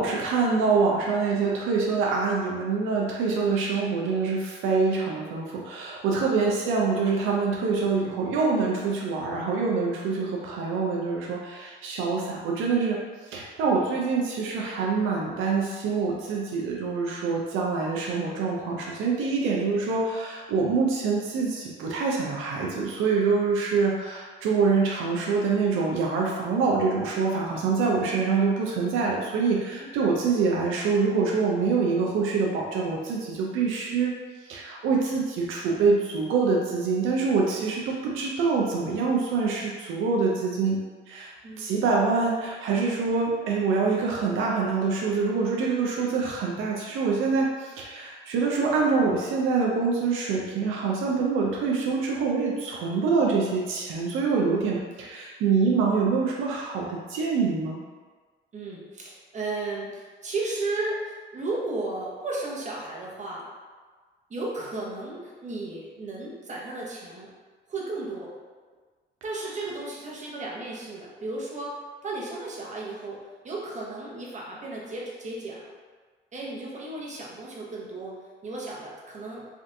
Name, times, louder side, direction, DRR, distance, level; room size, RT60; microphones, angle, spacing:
voice 1, 0.0-13.0 13.3-34.1 34.5-40.8 41.1-57.8, right 4 dB, 90° right, -2 dB, 0.5 m, -25 dB
voice 2, 58.5-63.5 64.3-67.3 67.7-68.3 69.2-75.6 76.3-78.2 78.4-79.5, right 2 dB, 35° right, -4 dB, 0.8 m, -34 dB
3.4 x 2.5 x 2.5 m, 1.5 s
cardioid pair, 90°, 20 cm